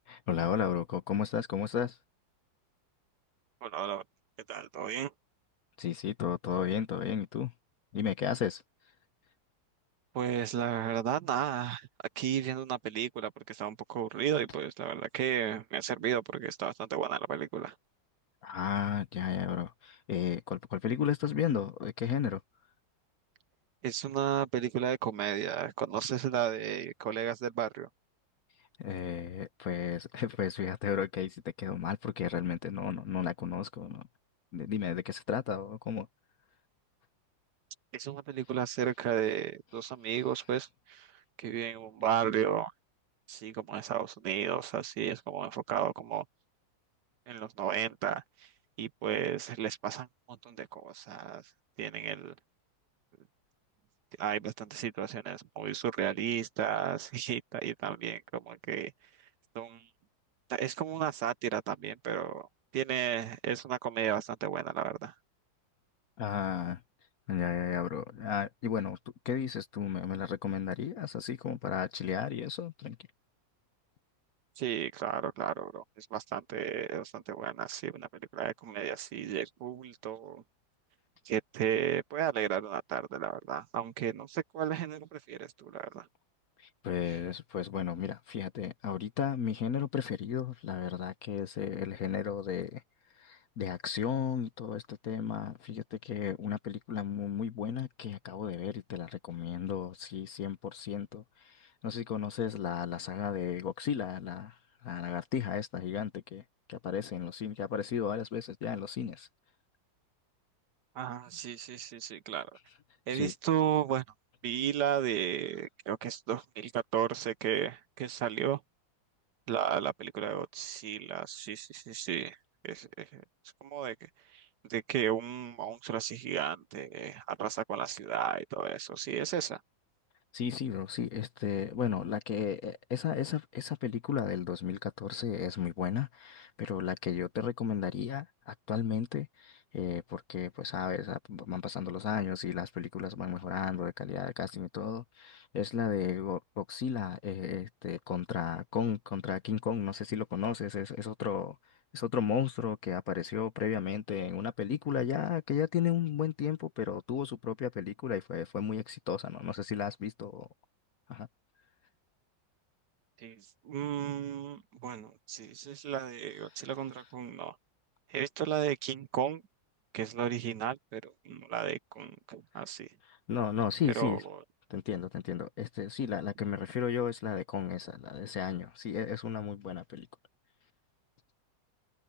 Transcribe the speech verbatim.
Hola, hola, bro. co- ¿Cómo estás? ¿Cómo estás? Hola, hola, ¿qué tal? ¿Todo bien? Sí, sí, todo, todo bien, todo bien. ¿Y tú? Dime, ¿qué haces? Pues la verdad, nada, aquí viendo una película porque estaba un poco aburrido y pues la verdad que me ha servido porque está bastante buena la película. Ah, ya, ya, bro. Eh, ¿cuál, cuál película estás viendo? ¿De qué género? Es una película de comedia, ¿conoces la de Colegas del Barrio? Eh, pues, pues fíjate, bro, que ahí sí te quedó mal porque realmente no, no, no la conozco, ¿no? D- Dime, ¿de qué se trata o cómo? Es una película acerca de dos amigos, pues, que viven en un barrio, así como en Estados Unidos, así es como enfocado como en los noventa y pues les pasan un montón de cosas, tienen el hay bastantes situaciones muy surrealistas y, ta- y también como que son, es como una sátira también, pero tiene, es una comedia bastante buena, la verdad. Ah, ya, ya, ya, bro. Ah, y bueno, ¿tú- ¿qué dices tú? ¿Me, me la recomendarías así como para chilear y eso? Tranquilo. Sí, claro, claro, bro. Es bastante, bastante buena, sí, una película de comedia así de culto que te puede alegrar una tarde, la verdad. Aunque no sé cuál género prefieres tú, la verdad. Pues, pues bueno, mira, fíjate, ahorita mi género preferido, la verdad que es eh, el género de de acción y todo este tema. Fíjate que una película muy, muy buena que acabo de ver y te la recomiendo, sí, cien por ciento. No sé si conoces la, la saga de Godzilla, la, la lagartija esta gigante que, que aparece en los cines, que ha aparecido varias veces ya en los cines. Ah, sí, sí, sí, sí, claro. He Sí, visto, bueno, vi la de, creo que es dos mil catorce que, que salió la, la película de Godzilla. Sí, sí, sí, sí. Es, es, es como de que, de que un monstruo así gigante eh, arrasa con la ciudad y todo eso. Sí, es esa. sí, sí, bro, sí, este, bueno, la que, eh, esa, esa, esa película del dos mil catorce es muy buena, pero la que yo te recomendaría actualmente, eh, porque, pues, sabes, ah, van pasando los años y las películas van mejorando de calidad de casting y todo, es la de Go- Godzilla, eh, este, contra Kong, contra King Kong, no sé si lo conoces, es, es otro, es otro monstruo que apareció previamente en una película ya que ya tiene un buen tiempo, pero tuvo su propia película y fue, fue muy exitosa, ¿no? No sé si la has visto. o- Ajá. Sí. Mm, bueno, sí, esa es la de Godzilla contra Kong, no. He visto la de King Kong, que es la original, pero no la de Kong, así. No, no, sí, sí, Pero te entiendo, te entiendo. Este, sí, la, la que me refiero yo es la de Kong, esa, la de ese año. Sí, e- es una muy buena película.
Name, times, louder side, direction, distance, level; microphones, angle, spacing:
voice 1, 0.1-2.0 5.8-7.5 7.9-8.6 18.4-22.4 28.8-34.0 34.5-36.1 66.2-66.8 67.3-69.0 69.2-73.0 86.8-92.8 93.2-104.6 104.8-106.4 106.7-109.3 113.1-113.3 130.3-151.6 151.9-160.5 161.1-161.3 173.3-174.2 174.7-180.1, left 8 dB, 60° left, 1.2 m, -34 dB
voice 2, 3.6-4.0 4.5-5.1 10.1-11.9 12.2-17.7 23.8-27.9 37.9-41.1 41.4-42.7 43.3-46.2 47.3-48.5 48.8-51.4 51.8-52.3 54.2-58.9 59.5-59.9 60.5-62.5 62.7-65.1 74.6-80.4 81.2-86.1 111.0-112.5 113.1-114.0 114.4-118.6 119.5-122.4 122.6-123.2 123.6-129.6 163.2-167.6 168.1-169.4 169.9-172.9 173.8-174.2, right 10 dB, 65° right, 1.3 m, -34 dB
omnidirectional pair, 2.0 m